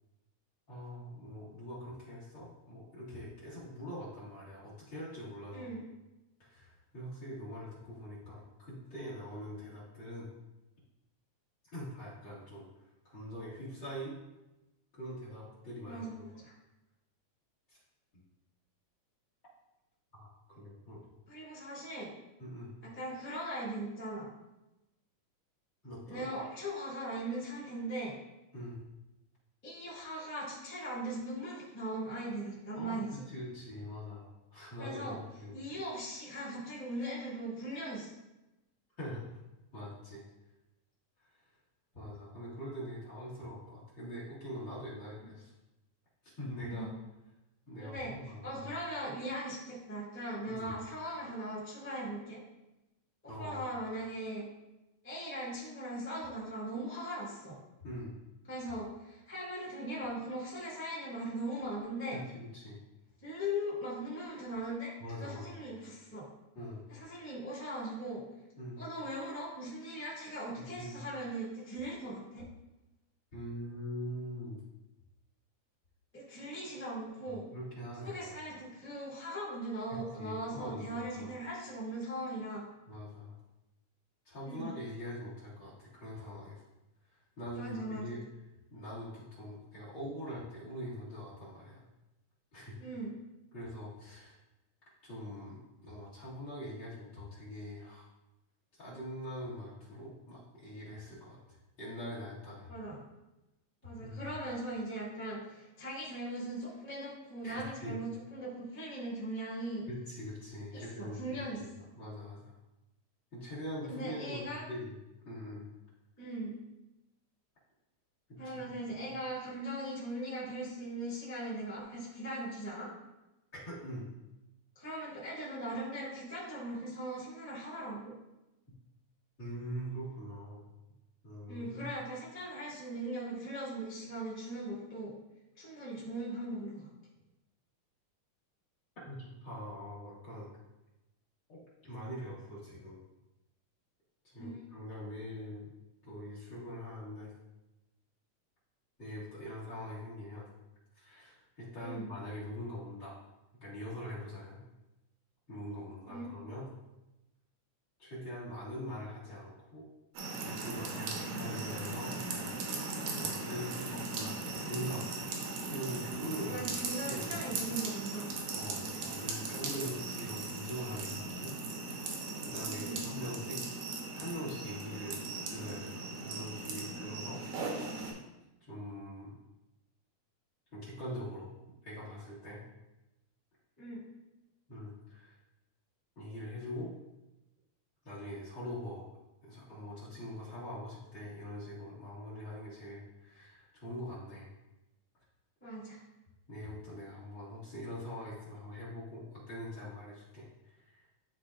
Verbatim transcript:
어, 뭐, 누가 그렇게 했어? 뭐, 이렇게 계속 물어봤단 말이야. 어떻게 해야 할지 몰라서. 응, 근데 확실히 너 말을 듣고 보니까 그때 나오는 대답들은 다 약간 좀 감정에 휩싸인 그런 대답들이 맞아, 많았던 것 같아. 맞아. 음. 아, 그래. 응, 그리고 사실 응, 응. 약간 그런 아이들 있잖아. 어떤? 내가 엄청 화가 나 있는 상태인데 응. 이 화가 주체가 안 돼서 눈물부터 나오는 아이들이 있단 어, 말이지. 그치, 그치. 맞아. 나도 이런 거 그래서 기억나. 이유 없이 그냥 갑자기 우는 애들도 분명 있어. 맞지. 맞아. 근데 그럴 땐 되게 당황스러울 것 같아. 근데 웃긴 건 나도 옛날에 그랬어. 내가, 음. 내가 근데 화가, 어 응. 그러면 이해하기 쉽겠다. 약간 응. 내가 상황을 하나 추가해 볼게. 어, 오빠가 만약에 A라는 친구랑 싸우다가 너무 화가 났어. 응. 그래서 할 말이 되게 많고 막 속에 쌓여있는 말이 너무 많은데 그치, 그치. 눈, 막 눈물부터 나는데 맞아, 갑자기 맞아. 선생님이 봤어. 응, 선생님 오셔가지고 응, 어, 너 왜 울어? 무슨 일이야? 제가 어떻게 했어? 응, 하면은 이게 들릴 것 같아? 음, 이게 들리지도 아, 않고 그렇긴 하네. 속에 쌓여있던 그 화가 먼저 나와, 그치, 나와서 화나니까. 대화를 제대로 할 수가 없는 상황이라 맞아. 음, 차분하게 얘기하지 못할 것 같아. 그런 상황에서. 나는 근데 맞아, 맞아. 되게, 나는 보통 내가 억울할 때 울음이 먼저 나왔단 말이야. 음, 그래서 좀 뭔가 차분하게 얘기하지 못하고 되게 하, 짜증나는 말투로 막 얘기를 했을 것 같아. 옛날에 나였다면. 맞아. 맞아. 음. 그러면서 이제 약간 자기 잘못은 쏙 빼놓고 남의 그치, 잘못 조금 더 부풀리는 경향이 그치, 그치. 있어. 약간, 분명 있어. 맞아, 맞아. 최대한 근데 부면으로 다 애가, 때리고. 응, 음, 그치. 그러면서 이제 애가 감정이 정리가 될 수 있는 시간을 내가 앞에서 기다려주잖아? 응, 그러면 또 애들도 나름대로 객관적으로 그 상황을 생각을 하더라고. 음, 그렇구나. 음, 그런 음, 약간 생각을 할 수 있는 능력을 길러주는 시간을 주는 것도 충분히 좋은 방법인 것 같아. 좋다. 어, 약간 많이 배웠어, 지금. 지금 음, 당장 내일 또 이제 출근을 하는데, 내일부터 이런 상황이 생기면, 일단 음, 만약에 누군가 온다. 그러니까 리허설을 해보자면, 누군가 온다. 음, 그러면 최대한 많은 말을 하지 않고, 누군가 계속 기다리면서, 그, 뭔가 공감, 그리고 이제 울음을 약간 감정 좀, 설정이 되는 거지. 어, 맞아. 그러니까 울음을 좀 더 진정을 하게 하고, 그 다음에 이제 한 명씩, 한 명씩 얘기를 들어야 될 것 같아. 한 명씩 얘기를 들어서, 좀, 좀 객관적으로 내가 봤을 때, 음, 음, 얘기를 해주고, 나중에 이제 서로 뭐, 저, 어, 뭐저 친구가 사과하고 싶대. 이런 식으로 마무리하는 게 제일 좋은 것 같네. 맞아. 내일부터 내가 한번 혹시 이런 상황이 있으면 한번 해보고 어땠는지 한번 말해줄게.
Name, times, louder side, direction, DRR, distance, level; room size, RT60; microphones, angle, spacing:
voice 1, 0.7-5.7 6.4-10.3 11.7-14.2 14.9-16.3 17.7-17.8 18.1-18.2 20.1-20.3 20.6-21.0 22.4-22.7 25.8-26.3 28.5-28.8 32.7-35.7 39.0-39.4 39.7-40.3 41.3-41.4 41.9-45.5 46.2-46.9 47.7-48.7 50.5-50.8 53.3-53.6 57.8-58.2 62.1-62.8 65.0-65.5 66.5-66.8 68.6-68.8 70.6-71.0 73.3-74.6 77.3-78.3 80.2-81.3 82.9-83.4 84.3-86.6 87.1-88.3 88.7-91.8 92.5-92.9 93.5-94.4 95.0-98.1 98.8-102.7 104.0-104.3 107.4-107.9 109.9-111.7 112.0-112.5 113.3-115.0 115.2-115.7 118.3-118.7 119.1-119.2 123.5-124.1 129.4-130.6 131.2-131.9 139.1-140.5 141.5-143.0 144.3-145.7 146.0-147.3 149.0-150.5 150.9-153.2 153.6-154.6 155.5-156.7 158.0-159.9 160.4-165.1 165.6-166.7 167.0-167.7 168.5-173.6 174.1-177.4 178.6-179.3 180.7-181.5 181.8-182.7 184.7-185.3 186.2-187.0 188.0-189.1 189.4-194.5 196.5-201.1, equal, 40° left, -8 dB, 2.0 m, -43 dB
voice 2, 5.5-5.8 15.9-16.5 21.3-22.1 22.8-24.3 26.1-28.1 29.6-33.2 34.8-35.2 35.5-38.1 46.7-46.9 47.8-52.4 53.2-54.5 55.0-57.6 58.5-62.2 63.2-66.3 66.9-68.2 68.8-72.5 76.1-77.5 78.0-82.7 84.4-84.7 87.5-88.1 92.8-93.1 102.7-103.0 103.8-109.9 110.7-111.9 113.8-114.7 116.2-116.6 118.4-122.9 124.7-128.1 131.5-135.1 135.6-136.9 144.4-144.8 151.8-152.1 156.1-156.3 161.1-161.4 166.5-168.3 172.8-173.0 183.8-184.0 195.6-196.0, right 1 dB, 5° left, -8 dB, 1.2 m, -39 dB
sound 1, 160.1-178.1, right 3 dB, 75° right, 2.2 m, -38 dB
11.0 x 4.0 x 2.4 m, 0.97 s
omnidirectional pair, 3.5 m